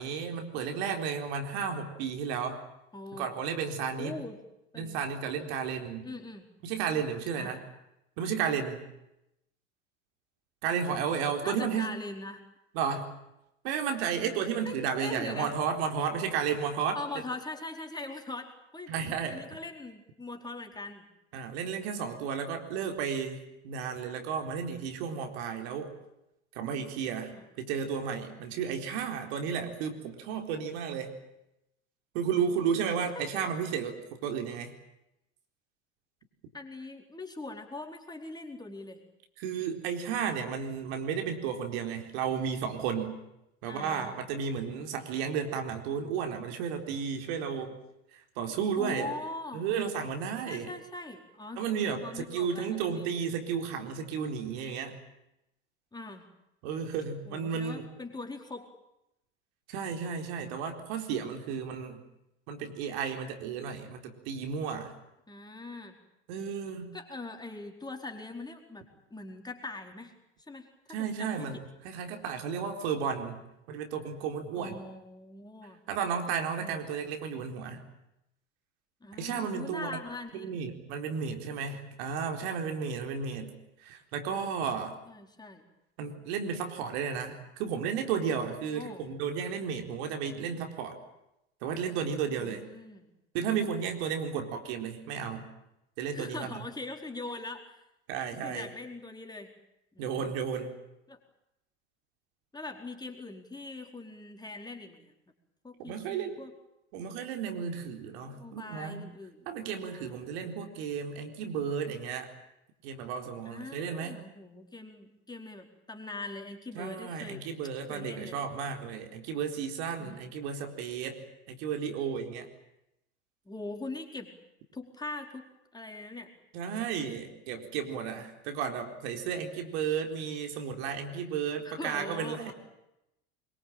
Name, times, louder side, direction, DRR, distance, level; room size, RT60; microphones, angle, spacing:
voice 1, 0.0-2.6 3.1-4.1 4.8-6.1 6.6-7.6 8.2-8.8 10.6-11.9 12.7-13.1 13.6-17.0 18.9-19.4 21.3-25.9 26.6-31.1 32.1-34.7 39.4-43.2 43.6-47.7 48.1-49.1 49.5-50.7 51.6-55.0 56.6-57.9 59.7-62.0 62.5-64.9 66.3-66.9 70.9-71.6 71.8-73.4 73.7-74.8 75.9-77.8 79.2-80.0 80.3-83.5 83.8-85.0 86.0-90.9 91.6-92.6 93.3-95.4 96.0-96.6 98.1-98.7 100.0-100.8 105.8-106.4 106.9-109.0 109.5-112.3 112.8-114.1 116.7-121.2 121.5-122.5 126.5-132.5, right 7 dB, 65° right, 4 dB, 4.2 m, -33 dB
voice 2, 2.9-3.3 4.0-4.4 4.7-5.0 6.0-6.5 7.3-7.6 11.4-12.4 14.6-15.5 16.9-18.9 19.3-21.1 27.3-27.4 32.3-33.3 36.5-39.0 43.6-44.2 48.8-49.7 50.5-51.6 52.0-53.1 55.9-56.3 57.3-58.7 65.3-66.0 66.9-70.1 70.5-70.7 71.0-71.6 74.6-75.8 76.6-77.0 79.0-80.5 85.1-85.6 88.7-89.0 92.4-93.1 94.4-94.6 96.1-97.8 98.4-99.5 99.9-100.3 101.1-101.2 102.5-105.1 105.6-106.5 108.3-109.5 109.8-110.2 113.4-117.5 117.9-118.4 120.0-120.2 123.4-124.3 124.7-125.5 125.7-126.3 131.6-132.5, left 2 dB, 10° left, 3 dB, 4.6 m, -42 dB
24.5 x 23.0 x 9.1 m, 0.86 s
hypercardioid pair, 80°, 35 cm